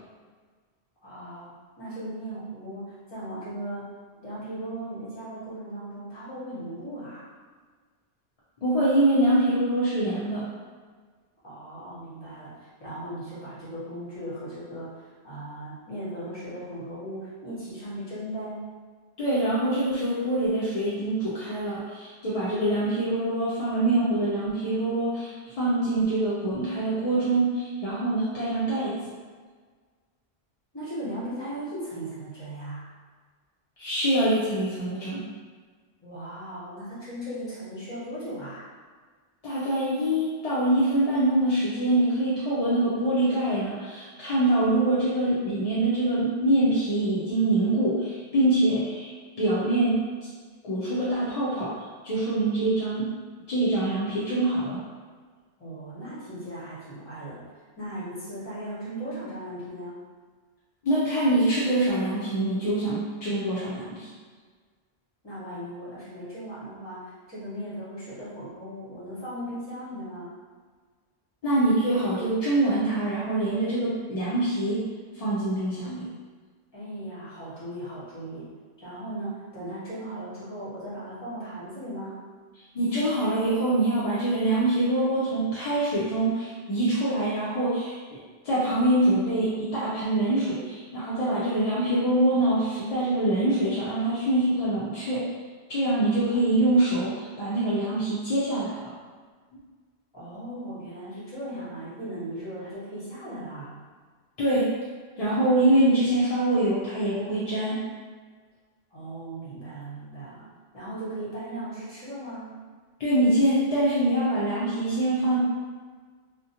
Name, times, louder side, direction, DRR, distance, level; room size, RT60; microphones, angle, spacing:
voice 1, 1.0-3.9 4.2-7.3 11.4-18.6 30.7-32.8 36.0-38.6 55.6-60.0 65.2-70.3 76.7-78.5 78.8-82.2 100.1-103.7 108.9-110.5 110.7-112.5, right 1 dB, 25° left, -10 dB, 0.9 m, -37 dB
voice 2, 8.6-10.5 19.2-28.9 33.8-35.2 39.4-49.1 49.4-50.0 50.6-51.7 52.0-53.1 53.5-54.8 60.8-64.1 71.4-74.8 75.1-76.1 82.7-88.2 88.4-95.2 95.7-98.9 104.4-104.6 105.2-107.8 113.0-115.4, right 1 dB, 50° left, -9 dB, 0.4 m, -24 dB
2.4 x 2.1 x 2.7 m, 1.5 s
omnidirectional pair, 1.1 m